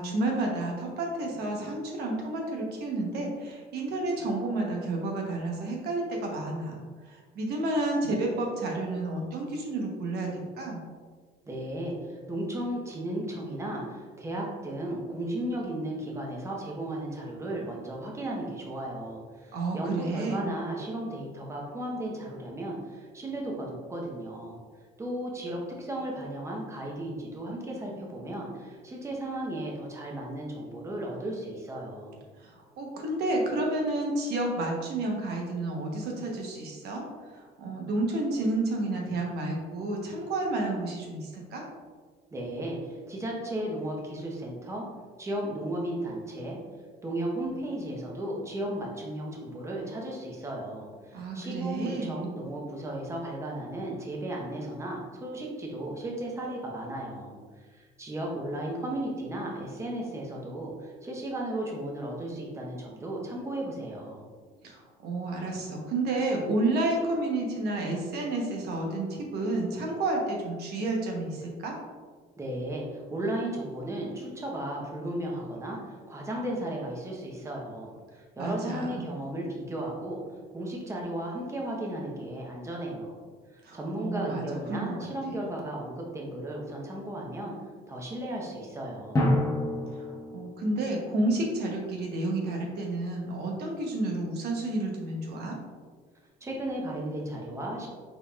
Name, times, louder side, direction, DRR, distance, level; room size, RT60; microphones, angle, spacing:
voice 1, 0.0-6.8 7.0-10.8 19.5-20.5 32.4-41.6 51.1-52.3 64.6-71.8 78.4-79.1 83.6-85.1 89.9-95.6, right 2 dB, 75° right, 0 dB, 1.0 m, -31 dB
voice 2, 11.5-24.6 25.0-32.2 42.3-44.9 45.2-46.6 47.0-64.2 72.4-80.2 80.5-83.2 83.5-87.5 87.9-89.2 96.4-97.9, right 1 dB, 15° right, -2 dB, 0.9 m, -35 dB
Drum, 89.1-91.4, left 1 dB, 20° left, 1.0 m, -28 dB
5.1 x 4.1 x 2.4 m, 1.5 s
cardioid pair, 110°, 17 cm